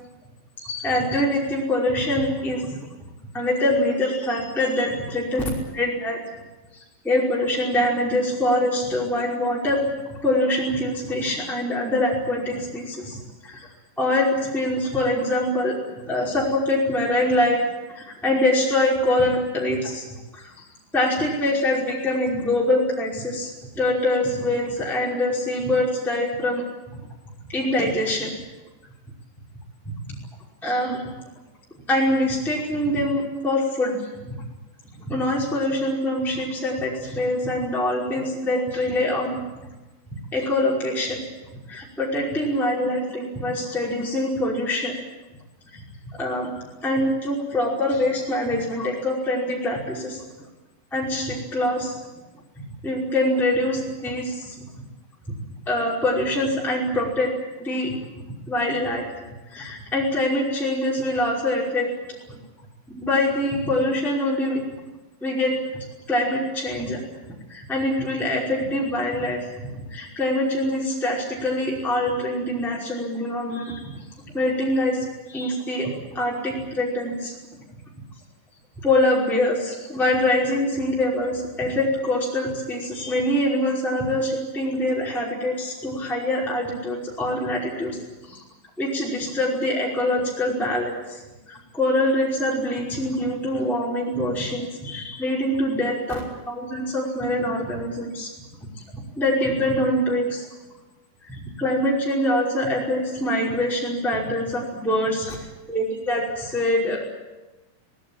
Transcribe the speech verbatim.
Alternative pollution is another major factor that threatens marine life. Air pollution damages forests, while water pollution kills fish and other aquatic species. Oil spills, for example, uh, suffocate marine life and destroy coral reefs. Plastic waste has become a global crisis. Turtles, whales, and uh, seabirds die from indigestion. Um, and mistaking them for food. Noise pollution from ships affects whales and dolphins that rely on echolocation. Protecting wildlife requires reducing pollution um, and through proper waste management, eco-friendly practices, and strict laws, you can reduce these uh, pollutions and protect the wildlife. And climate changes will also affect by the pollution only we, we get climate change and it will affect the wildlife. Climate change is drastically altering the natural environment. Melting ice is the Arctic threatens polar bears, while rising sea levels affect coastal species. Many animals are shifting their habitats to higher altitudes or latitudes, which disturb the ecological balance. Coral reefs are bleaching due to warming oceans, leading to death of thousands of marine organisms that depend on reefs. Climate change also affects migration patterns of birds, like that said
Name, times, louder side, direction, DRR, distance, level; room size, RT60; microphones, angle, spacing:
voice 1, 0.6-2.8 3.3-6.2 6.7-9.8 10.2-13.7 14.0-15.8 16.1-17.6 17.9-20.7 20.9-26.6 27.5-28.3 29.8-30.2 30.6-31.0 31.9-33.9 34.2-34.3 35.1-39.4 40.3-41.2 41.7-44.9 45.7-45.8 46.1-46.5 46.8-50.2 50.9-52.0 52.8-54.5 55.7-57.3 57.6-57.9 58.5-59.0 59.5-61.9 62.3-62.4 62.9-64.6 65.2-69.4 69.7-74.0 74.3-77.3 78.8-87.9 88.2-88.4 88.8-96.2 96.5-98.3 98.6-100.5 101.2-107.0, left 1 dB, ahead, -5 dB, 4.8 m, -24 dB
24.0 x 19.5 x 9.0 m, 1.1 s
omnidirectional pair, 5.5 m